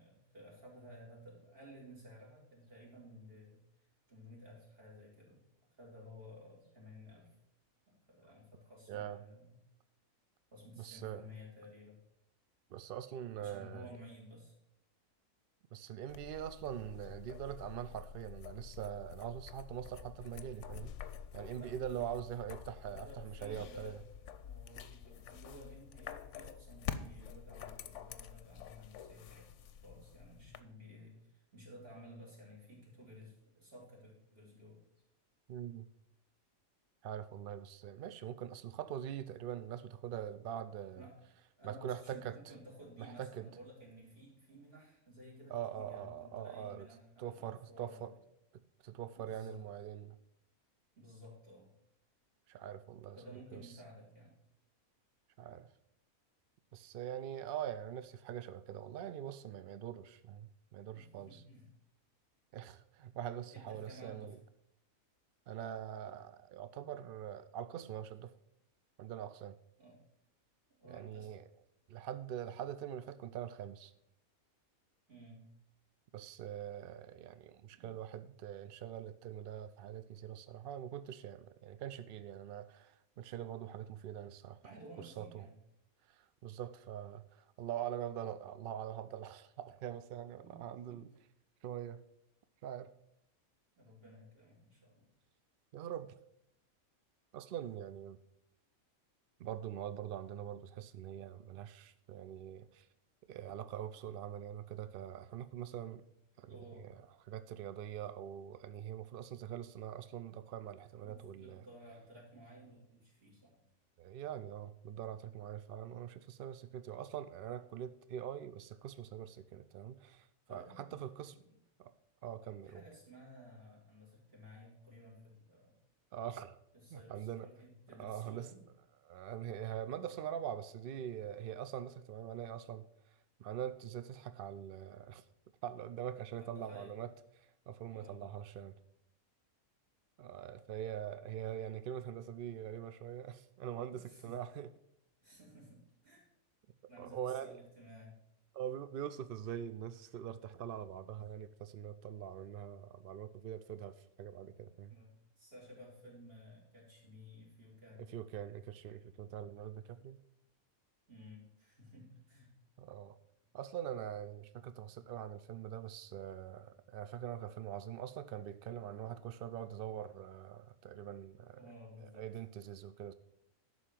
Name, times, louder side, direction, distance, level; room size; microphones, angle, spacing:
voice 1, 0.0-3.6 4.1-5.4 5.8-7.4 7.9-9.5 10.5-12.0 13.4-14.5 21.5-22.2 22.9-24.0 24.2-29.5 29.8-34.8 40.9-41.2 41.6-48.1 49.1-49.6 50.9-51.7 53.1-54.4 60.9-61.7 63.5-64.4 69.8-70.0 70.7-71.3 75.1-75.5 77.7-77.9 84.6-85.5 90.4-90.6 90.9-91.0 93.8-95.1 104.0-104.2 106.4-106.9 111.0-113.6 120.5-121.0 121.3-121.4 122.6-125.7 126.7-128.6 136.4-136.9 137.9-138.2 143.9-144.4 145.2-146.3 146.9-148.2 154.9-158.1 159.2-159.3 161.1-162.5 171.6-172.3, equal, 40° right, 3.5 m, -55 dB
voice 2, 8.9-9.2 10.8-11.2 12.7-13.9 15.7-20.9 21.3-24.0 35.5-35.9 37.0-41.1 41.6-42.4 43.0-43.5 45.5-46.9 47.2-48.1 48.8-50.2 52.5-53.2 53.5-53.7 55.4-55.7 56.7-61.4 62.5-64.4 65.5-68.3 69.0-69.6 70.8-71.4 71.9-73.9 76.1-84.6 85.0-85.5 86.1-91.1 91.6-92.0 92.6-92.9 95.7-96.2 97.3-98.2 99.4-102.9 103.3-106.0 106.4-107.0 107.3-111.7 114.0-121.4 121.8-121.9 122.2-122.8 126.1-126.6 126.9-127.5 128.0-128.5 129.0-135.2 135.6-137.1 137.4-138.8 140.2-144.7 147.0-147.6 148.5-154.9 158.1-160.2 162.8-163.2 163.5-171.6 172.0-173.1, right 10 dB, 70° right, 0.5 m, -43 dB
sound 1, 16.1-30.6, left 8 dB, 65° left, 0.9 m, -48 dB
11.5 x 4.3 x 7.3 m
omnidirectional pair, 1.5 m